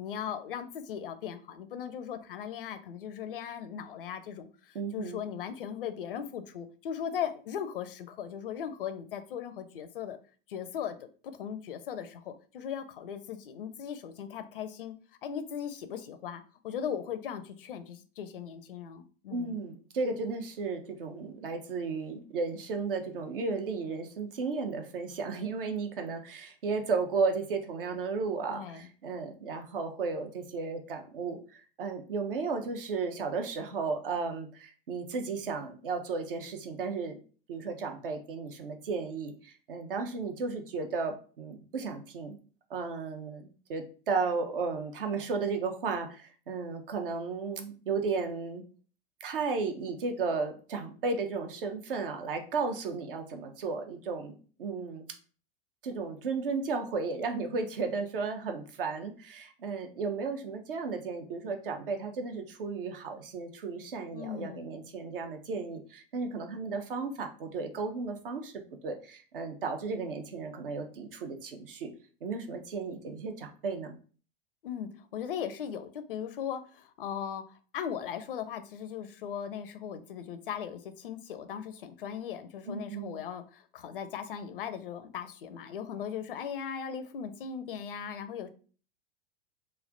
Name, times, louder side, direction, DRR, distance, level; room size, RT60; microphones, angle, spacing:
voice 1, 0.0-10.2 10.5-14.9 15.2-19.6 28.5-28.9 64.1-64.7 74.6-88.5, left 8 dB, 65° left, 10 dB, 0.5 m, -38 dB
voice 2, 4.7-5.2 19.3-31.4 31.8-37.2 37.5-42.4 42.7-48.6 49.2-55.1 55.8-68.5 68.8-71.9 72.2-74.0 82.7-83.1, right 4 dB, 65° right, 5 dB, 0.8 m, -34 dB
3.2 x 2.4 x 3.8 m, 0.39 s
figure-of-eight pair, 85°, 30 cm